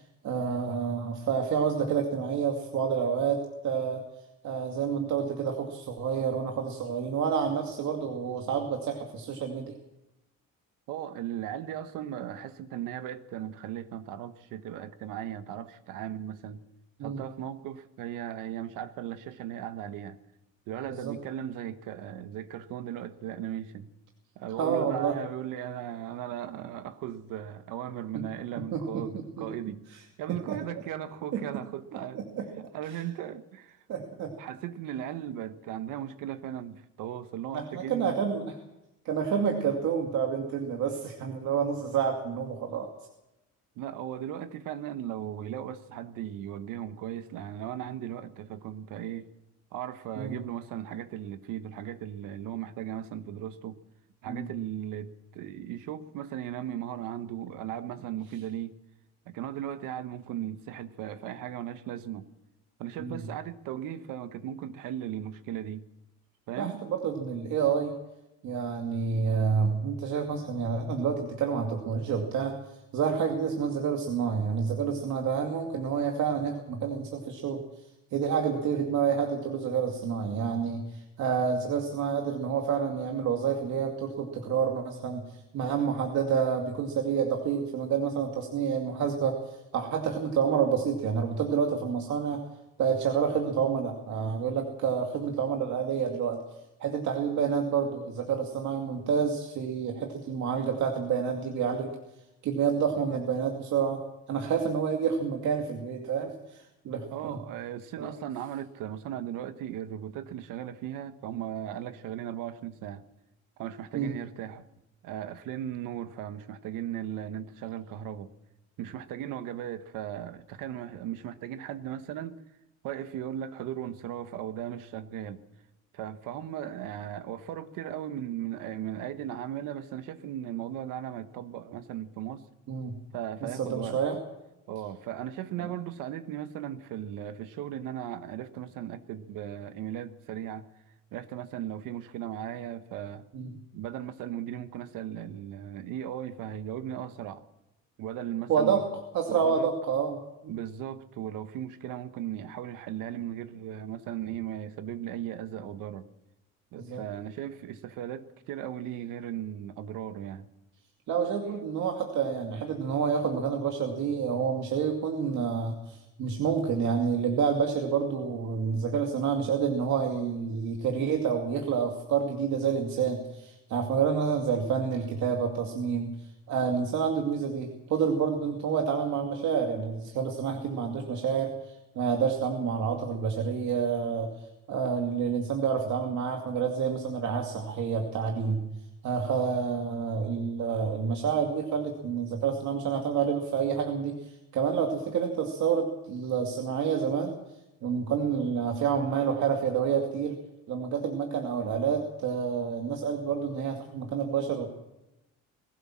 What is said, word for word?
آه، ففي عزلة كده اجتماعية في بعض الأوقات. آه، آه، زي ما انت قلت كده، أخوك الصغير وأنا أخواتي الصغيرين، وأنا عن نفسي برضو ساعات بتسحب في السوشيال ميديا. اه العيال دي اصلا حست ان هي بقت متخلفه، ما تعرفش تبقى اجتماعيه، ما تعرفش تتعامل مثلا. تحطها في مم. موقف هي هي مش عارفه الا الشاشه اللي هي قاعده عليها. الولد ده بالظبط. بيتكلم زي ك... زي الكرتون دلوقتي، الانيميشن. بقول اه له تعالى، والله. بيقول لي انا انا لا اخذ اوامر من الا من قا- قائدي. يا ابن قائدك، يا انا اخوك، يا انا خد تعالى. عارف انت. حسيت ان العيال بقت عندها مشكله فعلا في التواصل، اللي هو احنا كان محتاجين. اخرنا كان اخرنا الكرتون بتاع بنتنا بس، يعني اللي هو نص ساعة في النوم وخلاص. لا هو دلوقتي فعلا لو يلاقوا بس حد يوجههم كويس، لان لو انا عندي الوقت فكنت ايه، اعرف اجيب له مم. مثلا الحاجات اللي تفيده، الحاجات اللي هو محتاجها مثلا في دراسته، الحاجات مم. اللي ت- يشوف مثلا ينمي مهارة عنده، العاب مثلا مفيدة ليه. لكن هو دلوقتي قاعد ممكن يتسحل في, في اي حاجة ملهاش لازمة. فانا شايف بس مم. اعادة توجيه فكانت ممكن تحل المشكلة دي. لا، حتى فاهم. برضه ان الاي اي، يعني آه، انت شايف مثلا، يعني احنا دلوقتي بنتكلم عن التكنولوجيا وبتاع، ظهر حاجه جديده اسمها الذكاء الصناعي. يعني الذكاء الصناعي ده، هل ممكن ان هو فعلا ياخد مكان الانسان في الشغل؟ هي دي حاجه بتيجي في دماغ اي حد تقول له الذكاء الصناعي. يعني آه الذكاء الصناعي قادر ان هو فعلا يعمل وظائف اللي هي بتطلب تكرار مثلا، مهام محدده، بيكون سريع دقيق في مجال مثلا التصنيع، المحاسبه، او حتى خدمه العملاء البسيط. يعني الروبوتات دلوقتي في المصانع بقت شغاله خدمه عملاء. آه بيقول لك آه، خدمه العملاء الآلية دلوقتي. حتة تحليل البيانات برضو، الذكاء الاصطناعي ممتاز في حتة المعالجة بتاعة البيانات دي، بيعالج كميات ضخمة من البيانات بسرعة. أنا خايف إن هو يجي ياخد مكاني في البيت، فاهم؟ اه لا. الصين اصلا عملت مصانع دلوقتي، الروبوتات اللي شغاله فيها فهم قال لك شغالين اربعة وعشرين ساعه، فمش محتاجين مم. يرتاحوا. آه، قافلين نور فمش محتاجين ال- ان انت تشغل كهرباء. مش محتاجين وجبات، فتخيل مح- مش محتاجين حد مثلا واقف يقول لك حضور وانصراف او ده مش شغال. ف- فهم آه، وفروا كتير قوي من من من ايدي العامله. بس انا شايف ان الموضوع ده على ما يتطبق مثلا في مصر ف- مم. لسه فياخد قدام وقت. شوية. اه فانا شايف انها برضو ساعدتني مثلا في ال- في الشغل، ان انا عرفت مثلا اكتب آه، ايميلات سريعه. عرفت مثلا لو في مشكله معايا، مم. فبدل ما اسال مديري ممكن اسال الاي اي فهيجاوبني اسرع. وبدل مثلا وأدق، أسرع وأدق، وادق. أه. بالظبط. ولو في مشكله ممكن يحاول يحلها لي من غير آه، مثلا ايه ما يسبب لي اي اذى او ضرر. بالظبط. فانا شايف استفادات كتير قوي ليه غير ان اضرار يعني. لا، وشايف برضه ان هو حتى، يعني حته ان هو ياخد مكان البشر دي، هو مش هيكون آه، مش ممكن. يعني الابداع البشري برضه، الذكاء الصناعي مش قادر ان هو ي- يكريت او يخلق افكار جديده زي الانسان. يعني في مجالات مثلا زي الفن، الكتابه، التصميم، آه الانسان عنده الميزه دي، قدر برضه ان هو يتعامل مع المشاعر. يعني الذكاء الصناعي اكيد ما عندوش مشاعر، ما يقدرش يتعامل مع العاطفه البشريه. آه اللي الانسان بيعرف يتعامل معاها في مجالات زي مثلا الرعايه الصحيه، التعليم. آه، خ- المشاعر دي خلت ان الذكاء الاصطناعي مش هنعتمد عليه في اي حاجه من دي. كمان لو تفتكر انت الثوره الصناعيه زمان، لما كان في عمال وحرف يدويه كتير، لما جت المكن او الالات، آه، الناس قالت برضو ان هي هتاخد مكان البشر.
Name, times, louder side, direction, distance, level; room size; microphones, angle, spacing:
voice 1, 0.2-4.0 4.4-9.8 17.0-17.2 20.8-21.1 24.6-25.1 28.1-28.2 28.7-29.5 30.3-30.6 31.3-31.4 31.9-32.5 32.9-33.0 33.9-34.3 37.5-38.4 39.0-42.9 50.2-50.4 54.3-54.5 63.0-63.2 66.6-68.0 68.4-72.6 72.9-77.6 78.1-92.4 92.8-96.4 96.8-101.9 102.4-104.0 104.3-107.4 108.0-108.1 113.9-114.1 132.7-133.0 133.6-134.2 135.6-135.7 143.3-143.5 148.5-148.9 149.1-150.6 156.8-157.0 161.1-176.1 176.5-184.3 184.7-188.6 189.0-197.4 197.8-200.4 200.7-204.7, right 7 dB, 60° right, 2.5 m, -28 dB
voice 2, 10.9-16.6 17.0-20.2 20.7-23.9 24.4-29.8 30.2-32.2 32.6-33.8 34.4-38.3 43.8-49.3 49.7-53.8 54.2-58.8 59.3-62.3 62.8-65.8 66.5-66.8 107.1-113.0 113.6-114.7 115.0-118.3 118.8-122.4 122.8-125.4 125.9-132.5 133.1-134.0 134.7-140.7 141.1-143.2 143.7-147.4 148.0-148.8 149.3-149.7 150.5-156.1 156.7-160.5, right 11 dB, 85° right, 1.4 m, -37 dB
21.0 x 17.0 x 7.5 m
cardioid pair, 165°, 32 cm